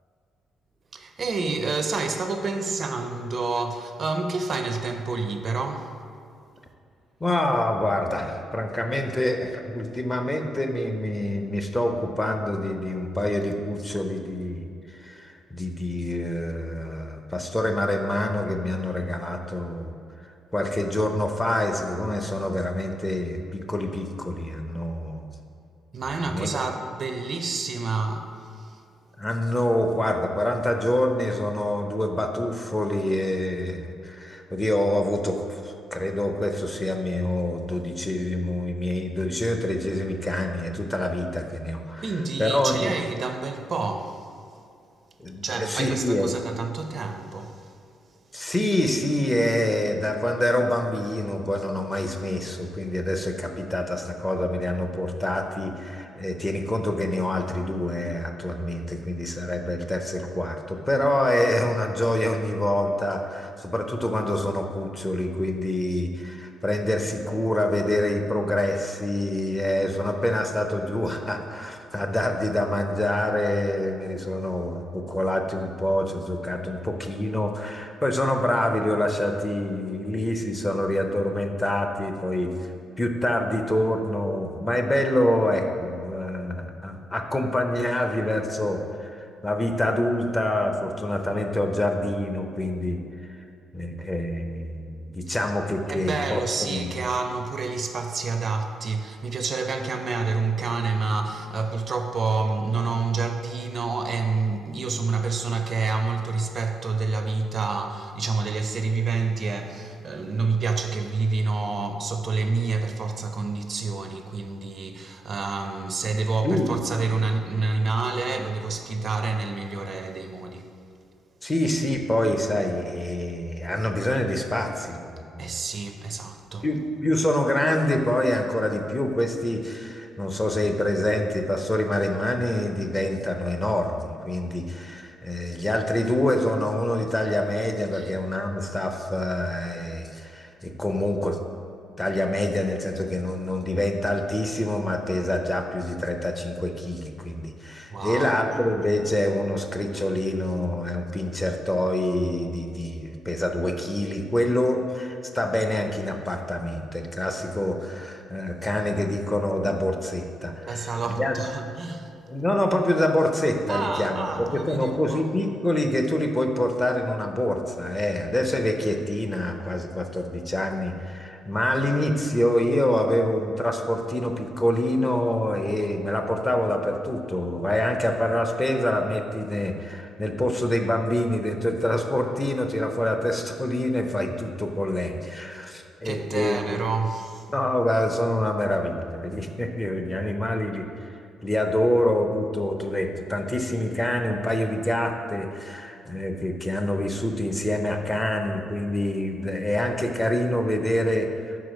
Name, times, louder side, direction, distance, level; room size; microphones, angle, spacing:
voice 1, 0.9-5.9 25.9-28.8 42.0-44.3 45.4-47.6 95.3-95.4 95.9-120.7 125.4-126.7 137.9-138.1 147.9-148.4 160.7-162.1 163.7-165.2 186.0-187.5, right 4 dB, 45° right, 0.4 m, -28 dB
voice 2, 7.2-14.7 15.0-19.9 20.5-25.3 26.3-26.5 29.2-42.1 42.4-42.9 45.2-46.3 48.3-82.5 83.0-93.0 93.7-97.0 116.4-116.8 121.4-125.5 126.6-141.4 142.0-161.3 162.3-186.8 187.5-190.9 191.4-201.6, left 1 dB, 15° left, 0.5 m, -26 dB
4.7 x 4.1 x 5.2 m
cardioid pair, 90°, 0 cm